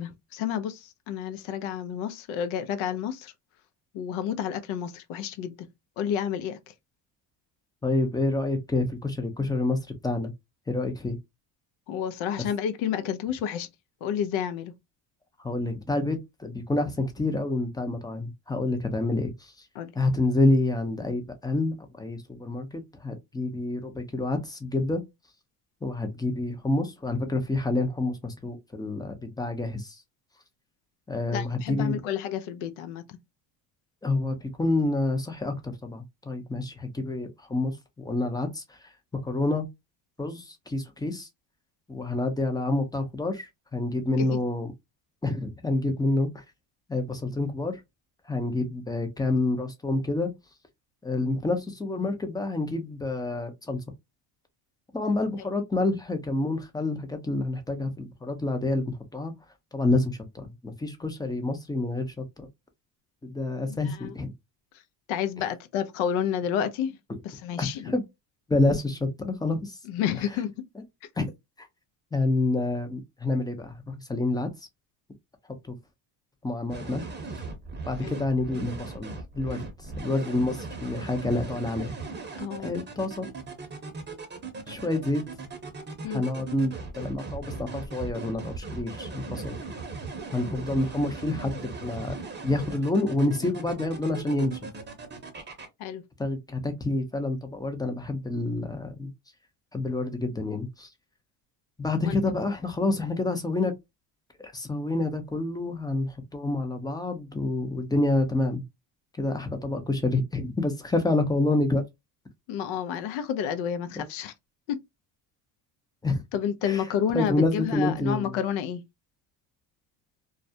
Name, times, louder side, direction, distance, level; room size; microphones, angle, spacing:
voice 1, 0.0-3.3 3.9-5.6 6.0-6.7 11.9-13.7 14.0-14.7 19.7-19.9 31.3-33.2 44.2-44.4 63.7-64.2 65.1-67.0 67.2-67.9 69.8-70.5 78.0-78.1 82.4-82.8 86.0-86.3 95.8-96.0 102.0-102.2 112.5-114.3 114.7-114.8 116.3-118.8, left 8 dB, 70° left, 0.6 m, -30 dB
voice 2, 7.8-9.8 10.0-10.3 10.7-11.2 15.4-19.3 20.0-25.0 25.8-29.9 31.1-32.0 34.0-38.6 39.2-39.7 40.2-41.3 41.9-44.7 45.2-46.3 46.9-47.8 48.3-50.3 51.0-53.8 54.9-59.3 59.7-62.5 63.2-64.3 67.6-68.0 68.5-69.7 71.2-71.3 72.1-74.5 75.6-75.8 76.4-77.1 77.9-79.6 80.0-81.9 82.6-83.3 84.7-85.2 86.1-89.6 90.3-92.1 92.4-94.6 96.2-99.1 99.7-100.9 101.8-103.7 104.4-108.6 109.2-111.8 116.0-116.2 116.7-116.8 117.1-118.3, left 2 dB, 10° left, 0.5 m, -28 dB
sound 1, 76.7-95.7, right 3 dB, 20° right, 0.8 m, -38 dB
2.4 x 2.0 x 2.6 m
supercardioid pair, 85°, 49 cm